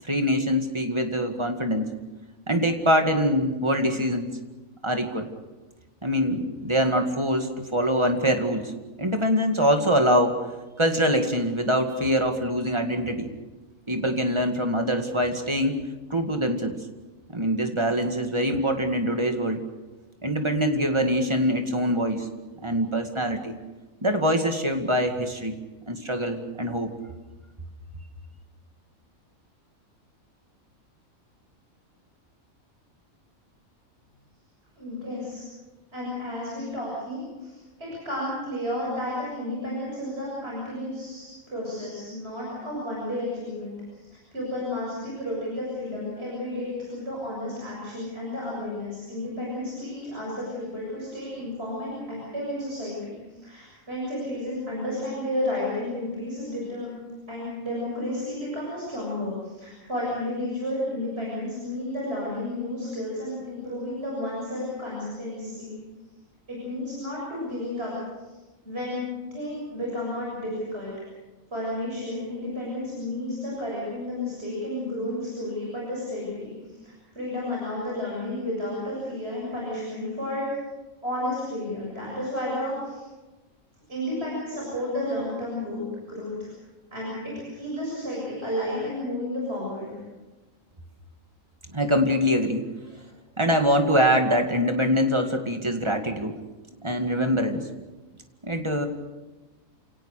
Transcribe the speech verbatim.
Free nations speak with uh, confidence and take part in world decisions are equal. I mean, they are not forced to follow unfair rules. Independence also allow cultural exchange without fear of losing identity. People can learn from others while staying true to themselves. I mean, this balance is very important in today's world. Independence gives a nation its own voice and personality. That voice is shaped by history and struggle and hope. Yes, and as we talking, it come clear that the independence is a continuous process, not a one-day achievement. People must be protect their freedom every day through the honest action and the awareness. Independence teach us the people to stay informed and active in society. When citizens understand their right and increases det- and democracy become a stronger. For individual, independence mean the learning new skills and improving the oneself consistency. It means not to giving up when things become a difficult. For a nation, independence means the correcting the mistake and growing slowly but the steadily. Freedom allow the learning without a fear and punishment for honest failure. That is why the independence support the long term growth growth and it keep the society alive and moving the forward. I completely agree. And I want to add that independence also teaches gratitude and remembrance. It uh,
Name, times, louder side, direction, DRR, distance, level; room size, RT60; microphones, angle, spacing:
voice 1, 0.0-1.9 2.5-4.3 4.8-5.3 6.0-8.7 9.0-10.4 10.8-13.3 13.9-15.8 16.1-16.7 17.3-19.6 20.2-22.3 22.6-23.5 24.0-25.6 25.9-26.9 91.7-92.7 93.4-96.4 96.8-97.7 98.4-98.9, equal, 20° right, 5 dB, 2.1 m, -24 dB
voice 2, 34.8-35.4 35.9-56.9 57.3-65.8 66.5-68.3 68.6-70.9 71.5-80.5 81.0-83.0 83.9-86.5 86.9-90.0, left 1 dB, 45° right, -5 dB, 7.5 m, -32 dB
29.0 x 18.0 x 6.7 m, 1.2 s
omnidirectional pair, 1.4 m